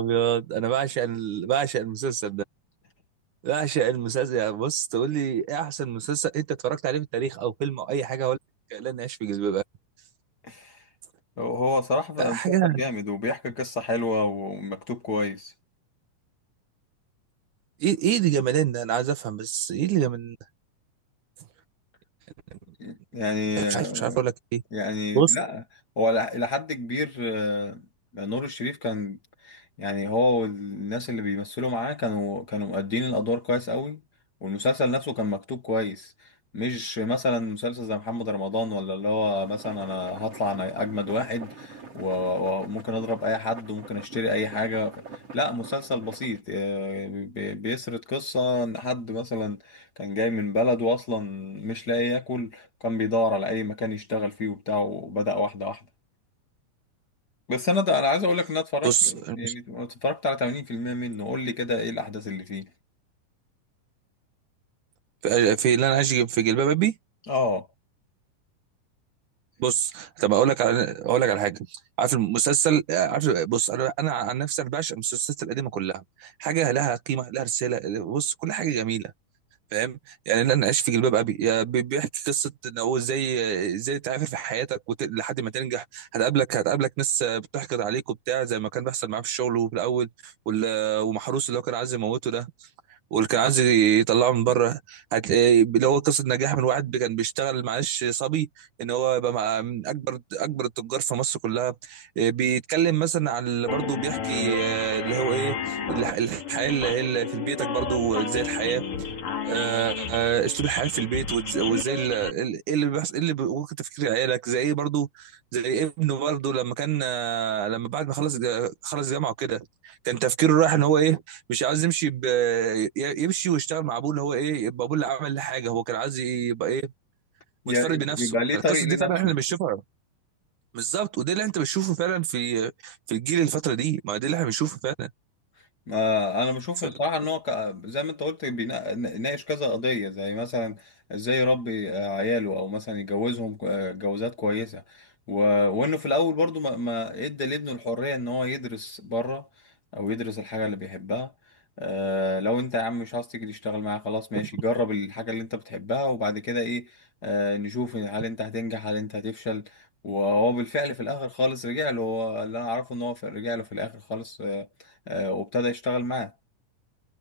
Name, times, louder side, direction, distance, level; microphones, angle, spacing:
voice 1, 0.0-2.4 3.4-8.4 8.7-9.6 12.2-12.8 17.8-20.4 23.6-24.6 25.1-25.3 58.8-59.5 65.2-67.0 69.6-79.0 79.7-92.5 93.1-108.9 109.4-126.9 127.7-129.8 130.7-135.1, right 9 dB, 70° right, 2.9 m, -25 dB
voice 2, 10.5-10.8 11.4-15.5 22.8-24.2 24.7-25.6 26.0-27.8 28.1-29.2 29.4-34.0 34.4-36.1 36.5-45.0 45.3-55.8 57.5-62.7 67.3-67.7 127.7-129.3 135.9-149.5 149.9-151.3 151.8-156.9 157.2-164.7 165.1-166.3, left 2 dB, 40° left, 1.6 m, -27 dB
sound 1, 39.4-46.4, right 4 dB, 45° right, 6.3 m, -44 dB
sound 2, 103.7-112.3, left 7 dB, 75° left, 5.0 m, -31 dB
omnidirectional pair, 3.8 m